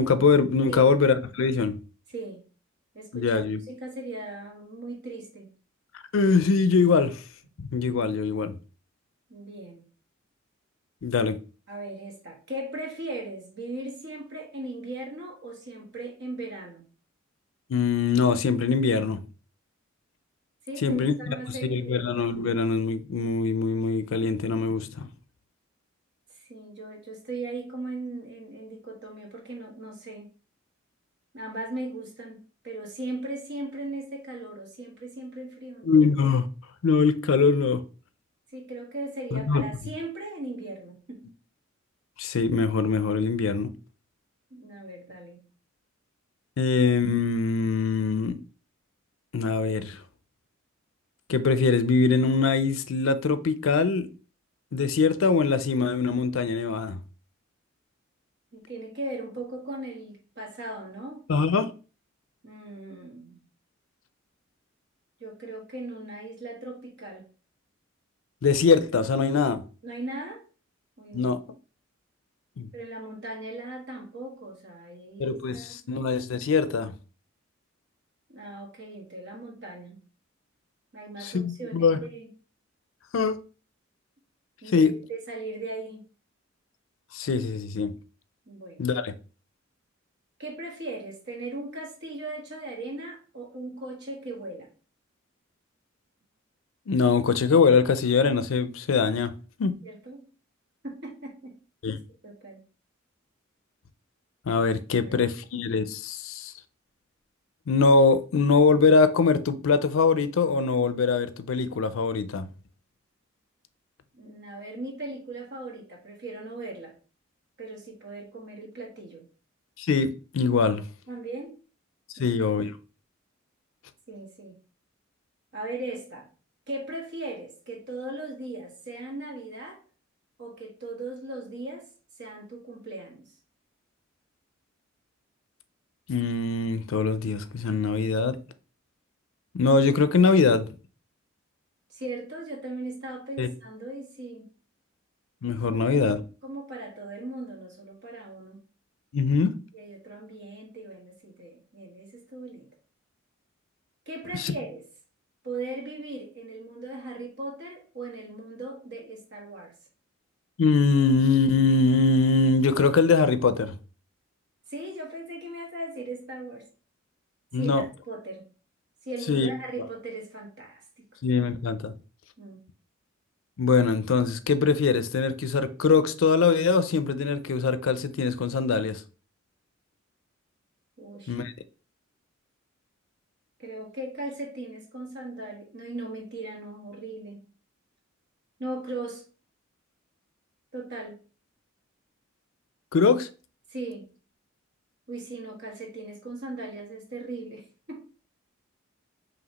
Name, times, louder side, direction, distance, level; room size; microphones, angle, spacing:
voice 1, 0.0-1.8 3.1-3.6 6.1-7.2 7.6-8.5 11.0-11.4 17.7-19.2 20.8-21.3 21.6-25.1 35.8-36.5 36.8-37.8 39.3-39.6 42.2-43.7 46.6-48.4 49.3-50.0 51.3-54.1 54.7-57.0 61.3-61.7 68.4-69.6 71.1-71.4 72.6-72.7 75.2-76.9 81.2-82.0 83.1-83.4 84.7-84.9 87.1-87.9 88.8-89.1 96.9-99.3 99.6-99.8 101.8-102.0 104.5-106.5 107.7-112.5 119.8-120.8 122.2-122.7 136.1-138.4 139.5-140.7 143.4-143.5 145.4-146.2 149.1-149.5 154.3-154.5 160.6-163.7 167.5-167.9 169.3-169.5 171.2-171.9 173.6-179.0 181.3-181.5 192.9-193.3, left 4 dB, 70° left, 0.4 m, -23 dB
voice 2, 2.1-2.4 2.9-5.5 9.3-9.9 11.7-16.8 20.7-22.1 26.5-30.3 31.3-35.9 38.5-41.3 44.5-45.5 58.5-61.2 62.4-63.4 65.2-67.3 69.8-70.4 71.0-71.3 72.7-75.9 78.3-80.0 80.9-82.3 84.6-86.0 88.5-88.9 90.4-94.7 99.8-100.3 100.8-101.6 102.2-102.6 105.0-105.2 114.1-116.9 117.6-119.3 121.1-121.6 122.2-122.4 124.1-124.6 125.5-126.3 126.7-129.8 130.4-131.9 132.2-133.3 141.9-144.5 145.7-146.0 146.4-148.6 149.7-152.7 154.1-154.8 155.4-159.7 164.7-166.7 167.5-168.5 169.0-171.0 172.4-172.6 181.0-181.4 183.6-187.5 188.6-189.2 190.7-191.2 193.7-194.1 195.1-198.0, right 2 dB, 60° right, 1.3 m, -38 dB
5.0 x 3.1 x 2.9 m
head